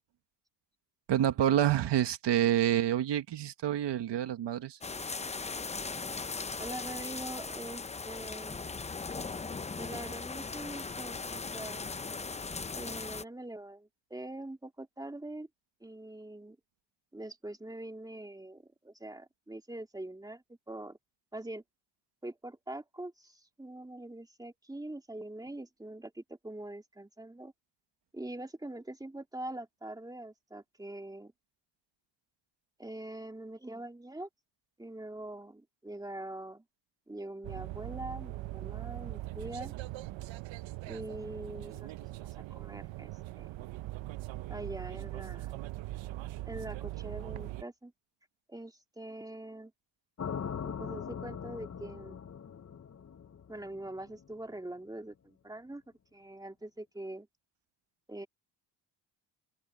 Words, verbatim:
¿Qué onda, Paula? Este, oye, ¿qué hiciste hoy el Día de las Madres? Hola Rodrigo, este, pues la verdad no hice mucho, o sea, en la mañana me levanté un poco tarde y después me vine, o sea, me hice desayunar, fui por, más bien, fui por tacos, luego me regresé aquí, desayuné y estuve un ratito como descansando y básicamente sí fue toda la tarde hasta que eh, me metí a bañar y luego llegaron, llegó mi abuela, mi mamá y mi tía y nos pusimos a comer este, allá en la, en la cochera de mi casa. Este, y pues se cuenta de que, bueno, mi mamá se estuvo arreglando desde temprano porque antes de que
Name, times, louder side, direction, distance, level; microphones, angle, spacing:
voice 1, 1.1-4.8, right 11 dB, 65° right, 1.7 m, -28 dB
sound 1, 4.8-13.2, left 4 dB, 15° left, 0.6 m, -38 dB
voice 2, 6.6-8.6 9.8-11.8 12.8-15.5 15.8-16.6 17.1-21.0 21.3-21.6 22.2-27.5 28.1-31.3 32.8-34.3 34.8-36.6 37.1-39.7 40.9-41.9 42.2-43.1 43.3-43.5 44.5-45.6 46.5-47.9 48.5-49.7 50.6-52.2 53.5-55.8 56.1-57.3 58.1-58.3, right 1 dB, 10° right, 2.9 m, -43 dB
sound 2, 37.4-47.6, right 17 dB, 80° right, 0.8 m, -41 dB
sound 3, 50.2-54.3, left 7 dB, 35° left, 0.9 m, -41 dB
cardioid pair, 105°, 45 cm